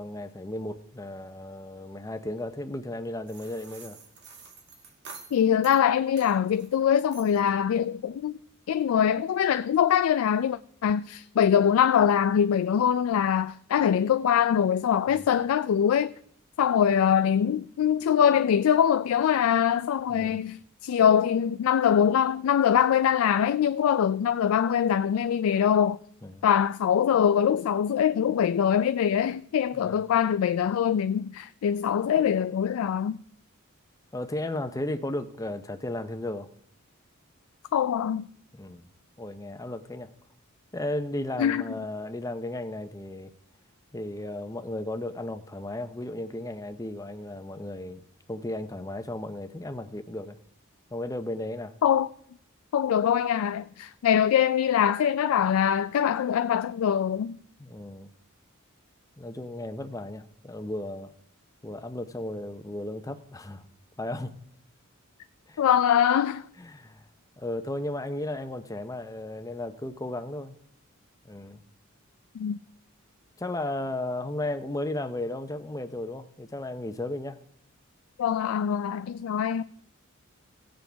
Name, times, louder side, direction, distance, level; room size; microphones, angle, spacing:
voice 1, 0.0-4.0 15.1-15.3 20.1-20.4 26.2-26.4 29.7-30.0 34.1-36.5 38.5-38.9 39.2-40.1 40.7-43.3 43.9-48.0 48.3-50.4 50.9-51.7 57.6-58.1 59.2-61.1 61.6-63.6 64.0-64.5 65.5-65.6 66.6-67.0 67.4-70.6 71.2-71.6 73.4-77.4, left 1 dB, 15° left, 0.6 m, -35 dB
sound 1, 3.3-5.8 6.2-6.8 7.1-7.5, right 5 dB, 55° right, 1.5 m, -48 dB
voice 2, 5.3-8.4 8.7-16.1 16.6-26.0 26.4-33.2 37.7-38.3 41.4-41.6 51.8-52.1 52.7-57.4 65.6-66.4 72.4-72.6 78.2-79.6, left 8 dB, 85° left, 0.3 m, -23 dB
17.5 x 7.2 x 3.4 m
head